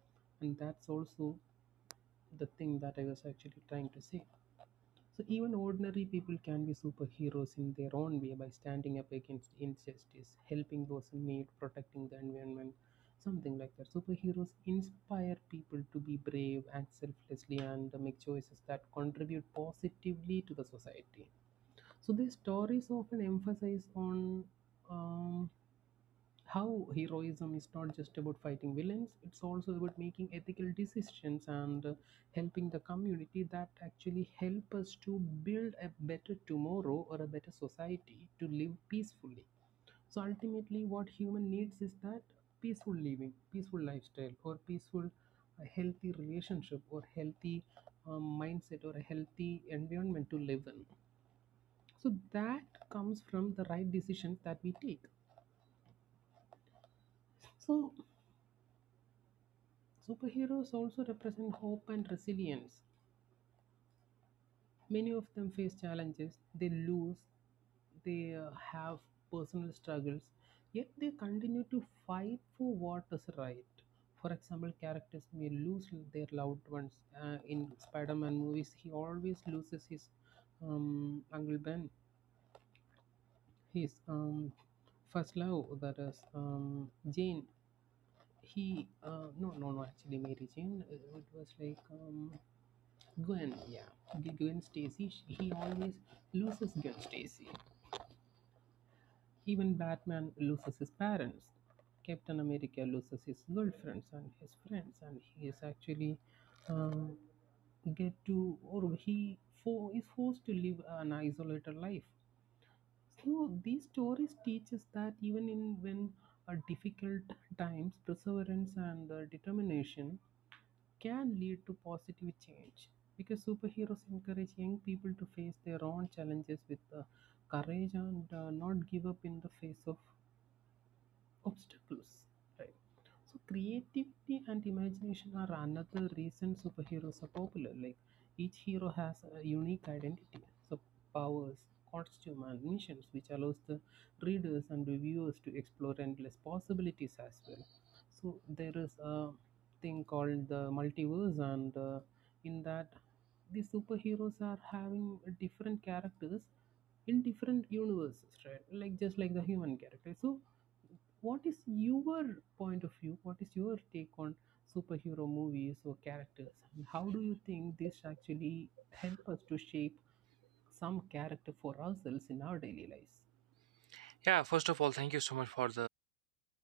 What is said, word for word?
And that's also the thing that I was actually trying to say. So even ordinary people can be superheroes in their own way by standing up against injustice, helping those in need, protecting the environment, something like that. Superheroes inspire people to be brave and selflessly and make choices that contribute positively to the society. So these stories often emphasize on um, how heroism is not just about fighting villains, it's also about making ethical decisions and uh, helping the community that actually help us to build a better tomorrow or a better society to live peacefully. So ultimately what human needs is that peaceful living, peaceful lifestyle, or peaceful a healthy relationship, or healthy um, mindset, or a healthy environment to live in. So that comes from the right decisions that we take. So superheroes also represent hope and resilience. Many of them face challenges, they lose, they uh, have personal struggles, yet they continue to fight for what is right. For example, characters may lose their loved ones. Uh, in Spider Man movies, he always loses his um, Uncle Ben, his um, first love, that is um, Jane. He, uh, no, no, no, actually, Mary Jane, uh, it was like. Um, Gwen, yeah, G- Gwen Stacy. sh- He always loses Gwen Stacy. Even Batman loses his parents. Captain America loses his girlfriends and his friends, and he is actually um, get to or he for is forced to live an isolated life. So these stories teach us that even in when uh, difficult times, perseverance and uh, determination can lead to positive change, because superheroes encourage young people to face their own challenges with uh, courage and uh, not give up in the face of obstacles, right? So creativity and imagination are another reason superheroes are popular. Like each hero has a unique identity, so powers, costume and missions, which allows the readers and the viewers to explore endless possibilities as well. So there is a thing called the multiverse, and uh, in that the superheroes are having different characters in different universes, right? Like just like the human character. So what is your point of view? What is your take on superhero movies or characters? And how do you think this actually help us to shape some character for ourselves in our daily lives? Yeah, first of all, thank you so much for the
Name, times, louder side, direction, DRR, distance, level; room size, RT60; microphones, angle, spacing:
voice 1, 0.4-1.4 2.3-4.3 5.2-12.7 13.2-21.3 21.8-24.5 24.8-25.5 26.5-39.4 39.9-42.2 42.6-45.1 45.6-50.8 52.0-55.0 56.3-56.4 57.4-58.0 60.0-62.8 64.9-67.2 68.0-69.0 69.3-73.6 74.2-81.9 83.7-84.5 85.1-87.5 88.4-92.4 93.0-98.2 99.5-101.4 102.0-107.3 107.8-109.4 109.6-112.1 113.2-120.2 120.5-120.6 121.0-122.9 123.2-130.0 131.4-132.2 132.6-132.7 133.0-137.9 138.4-140.8 141.1-141.6 141.9-149.4 149.8-152.1 152.4-153.0 153.5-156.4 157.1-160.4 161.2-164.4 164.7-170.0 170.8-173.1, right 12 dB, 25° right, 0.7 m, -42 dB
voice 2, 173.9-175.9, right 15 dB, 85° right, 1.8 m, -35 dB
open air
supercardioid pair, 175°, 4 cm